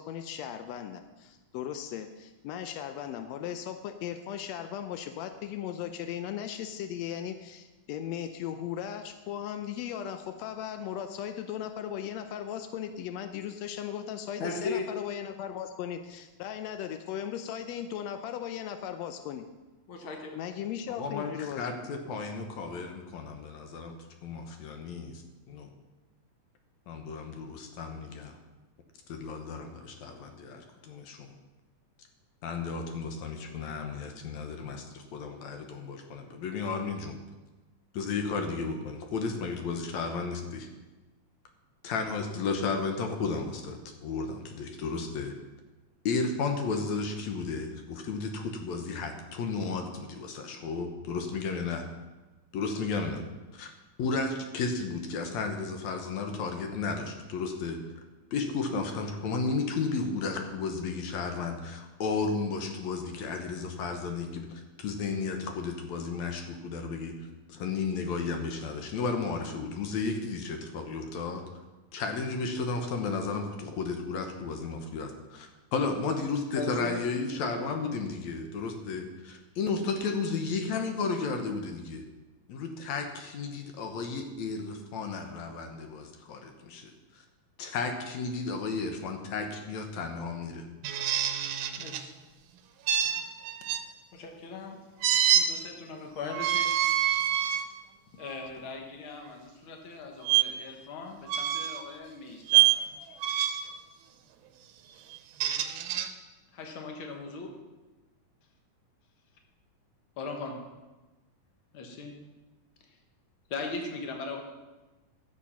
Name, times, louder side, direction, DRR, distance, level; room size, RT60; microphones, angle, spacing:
voice 1, 0.0-19.5 20.3-21.7, left 9 dB, 85° left, 8 dB, 1.5 m, -37 dB
voice 2, 14.4-14.9 19.9-20.4 76.5-76.9 91.8-92.1 94.1-94.8 95.3-96.7 98.2-102.7 106.5-107.5 110.2-110.6 111.7-112.1 113.5-114.4, left 4 dB, 50° left, 2 dB, 1.9 m, -38 dB
voice 3, 21.0-23.9 24.2-25.2 25.5-25.7 26.9-28.4 29.1-31.3 32.4-37.2 37.9-40.7 41.8-45.3 46.1-51.8 52.5-53.2 53.5-53.7 54.0-57.8 58.3-67.1 67.5-71.4 71.9-82.0 82.5-87.2 87.6-90.7, left 4 dB, 65° left, 4 dB, 2.1 m, -33 dB
sound 1, 90.8-92.0 92.9-93.8 95.0-95.5 96.3-97.6 98.3-98.5 100.3-100.4 101.3-101.8 102.5-102.8 103.2-103.7 105.1-106.1, right 11 dB, 80° right, 2.2 m, -26 dB
12.0 x 7.6 x 5.7 m, 1.2 s
omnidirectional pair, 3.7 m